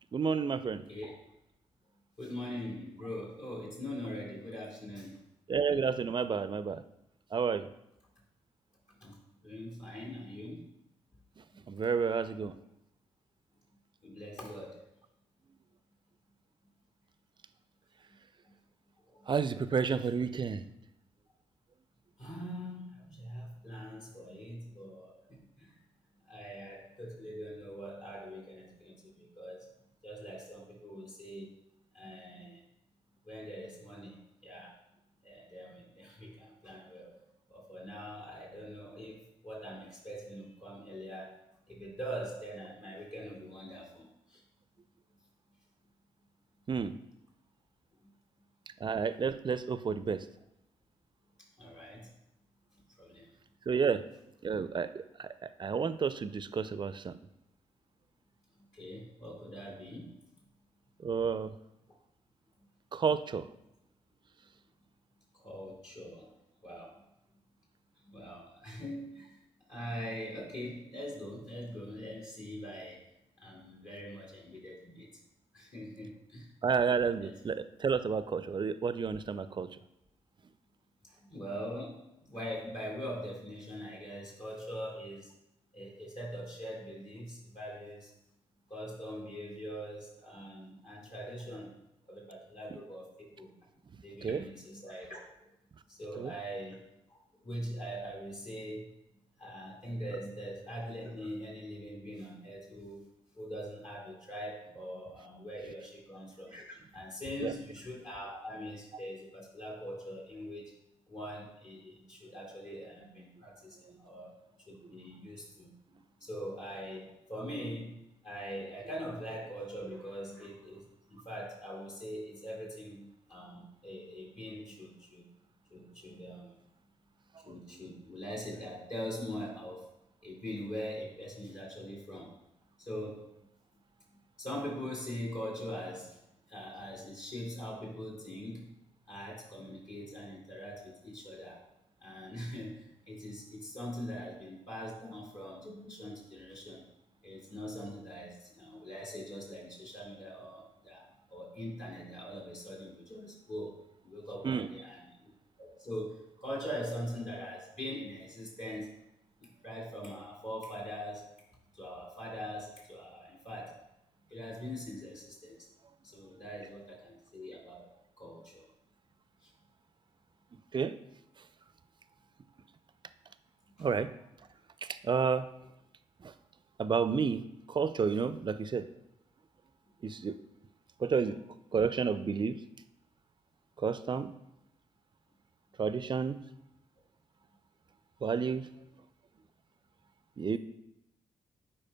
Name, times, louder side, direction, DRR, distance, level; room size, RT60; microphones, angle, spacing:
voice 1, 0.1-0.9 5.5-6.8 7.3-7.7 11.7-12.6 19.3-20.7 46.7-47.0 48.8-50.3 53.7-54.0 54.4-57.2 61.0-61.6 62.9-63.5 76.6-79.8 94.2-94.4 96.2-96.3 107.4-107.5 113.9-114.0 154.4-154.7 170.7-171.0 173.8-174.1 174.8-175.5 176.2-176.3 176.8-178.9 180.0-180.3 181.0-181.4 181.7-182.6 183.8-184.3 185.8-186.4 188.2-188.8 190.4-190.6, right 6 dB, 35° right, 13 dB, 0.4 m, -31 dB
voice 2, 2.2-5.2 9.0-10.7 14.0-14.9 19.1-19.3 22.2-25.7 26.3-29.7 30.0-31.5 31.9-32.6 33.3-34.8 35.2-37.2 37.5-41.4 41.7-44.4 51.6-52.1 53.0-53.3 58.7-60.1 65.3-66.3 66.6-66.9 68.0-69.4 69.7-73.0 73.4-75.1 75.5-76.5 77.2-77.6 81.1-85.3 85.7-88.1 88.7-91.8 92.1-93.5 94.0-95.5 95.9-96.8 97.1-97.2 97.4-98.9 99.4-103.1 103.3-110.7 111.1-114.3 114.7-115.7 116.2-125.3 125.7-126.5 127.4-129.9 130.2-132.4 132.8-133.3 134.4-136.2 136.5-138.7 139.1-141.6 142.0-146.9 147.2-155.3 155.6-158.9 159.4-161.3 161.7-163.8 164.3-165.7 166.1-167.9 168.2-168.6 169.4-169.5 173.8-173.9, equal, 55° left, -4 dB, 2.3 m, -43 dB
9.8 x 4.3 x 2.2 m, 0.85 s
hypercardioid pair, 40°, 14 cm